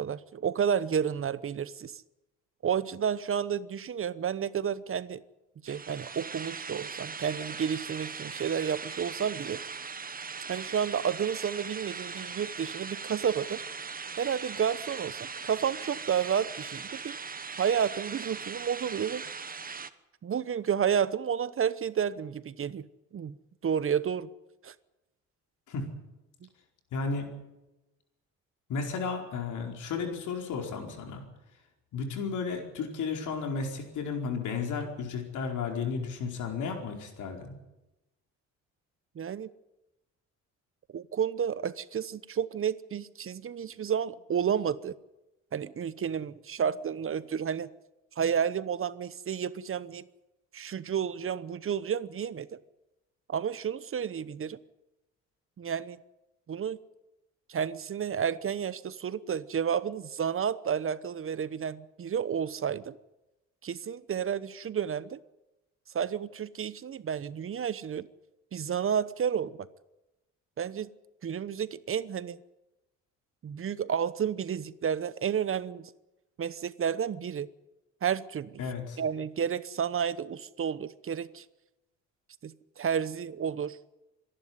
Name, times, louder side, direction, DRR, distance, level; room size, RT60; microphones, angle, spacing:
voice 1, 0.0-1.9 2.6-5.2 5.6-9.6 10.5-13.6 14.2-17.2 17.6-19.3 20.2-22.8 23.1-23.4 23.6-24.3 24.6-24.7 26.4-26.5 39.1-39.5 40.9-44.9 45.5-47.7 48.2-50.0 50.5-52.5 53.3-54.6 55.6-56.0 56.5-56.8 57.5-63.0 63.6-65.2 65.9-68.1 68.5-69.6 70.6-70.9 71.2-72.4 73.4-75.9 76.4-77.5 78.0-78.6 79.0-81.4 82.4-83.8, right 8 dB, 45° right, 17 dB, 1.0 m, -31 dB
sound 1, 5.7-19.9, right 5 dB, 30° right, 1.2 m, -40 dB
voice 2, 26.9-27.3 28.7-31.2 31.9-37.5 78.6-79.0, left 5 dB, 80° left, 3 dB, 4.6 m, -33 dB
25.5 x 11.5 x 9.6 m, 0.97 s
cardioid pair, 90°, 30 cm